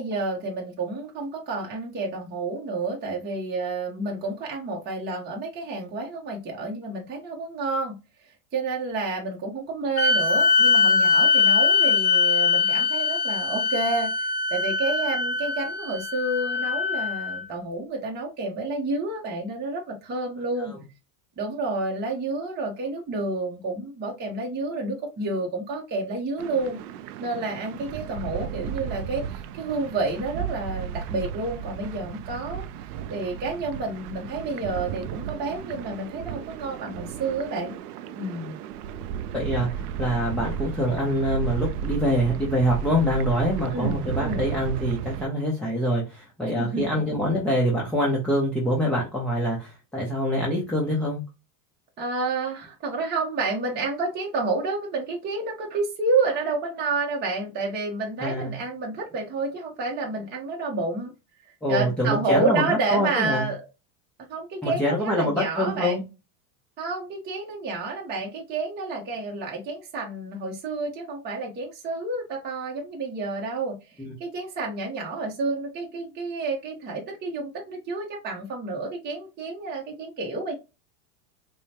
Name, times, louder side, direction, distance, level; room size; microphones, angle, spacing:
voice 1, 0.0-8.0 8.5-14.1 14.5-20.7 21.4-26.8 27.2-32.7 33.1-37.7 38.2-38.5 43.7-44.4 46.6-46.8 52.0-61.1 61.7-63.6 64.3-66.0 66.8-73.8 74.2-80.5, right 3 dB, 20° right, 0.9 m, -29 dB
sound 1, 10.0-17.5, left 5 dB, 35° left, 1.1 m, -22 dB
sound 2, 26.4-45.3, right 9 dB, 75° right, 0.6 m, -34 dB
voice 2, 39.3-51.2 58.2-58.5 61.6-63.5 64.6-66.0 74.0-74.1, equal, ahead, 0.7 m, -25 dB
4.9 x 2.3 x 2.8 m
supercardioid pair, 140°, 46 cm